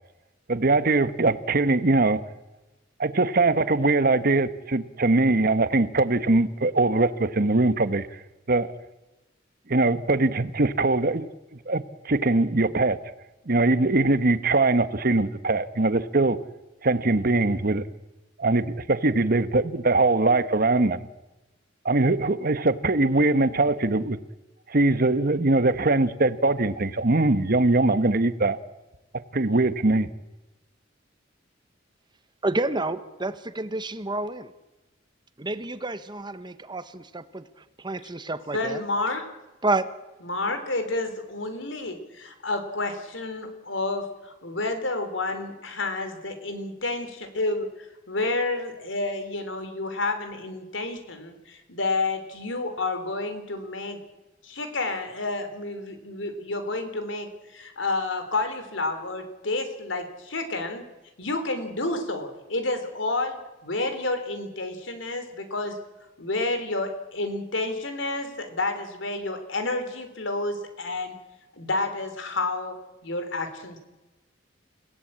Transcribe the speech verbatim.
But the idea of, of killing, you know, it just sounds like a weird idea to, to me, and I think probably to all the rest of us in the room probably, that, you know, but it's just called a, a chicken your pet. You know, even, even if you try not to see them as a pet, you know, they're still sentient beings with, and if, especially if you live the, their whole life around them. I mean, it's a pretty weird mentality that sees, a, you know, their friend's dead body and thinks, mmm, yum, yum, I'm going to eat that. That's pretty weird to me. Again, though, that's the condition we're all in. Maybe you guys know how to make awesome stuff with plants and stuff like well, that. Mark, but Mark, it is only a question of whether one has the intention, where uh, you know you have an intention that you are going to make chicken, uh, you're going to make uh, cauliflower taste like chicken. You can do so. It is all where your intention is, because where your intention is, that is where your energy flows, and that is how your actions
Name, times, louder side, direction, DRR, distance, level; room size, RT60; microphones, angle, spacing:
voice 1, 0.5-2.2 3.0-8.1 8.5-8.7 9.7-11.3 11.7-13.1 13.5-16.4 16.8-17.8 18.4-21.1 21.8-24.2 24.7-28.6 29.3-30.1, right 2 dB, 50° right, 12 dB, 1.1 m, -22 dB
voice 2, 32.4-34.5 35.4-37.4 37.8-38.8 39.6-39.9, right 2 dB, 25° right, 12 dB, 1.1 m, -29 dB
voice 3, 38.5-39.3 40.2-54.0 54.4-60.8 61.2-65.8 66.2-71.2 71.5-72.8 73.0-73.8, left 2 dB, 75° left, 8 dB, 3.4 m, -30 dB
29.5 x 17.0 x 8.7 m, 1.1 s
head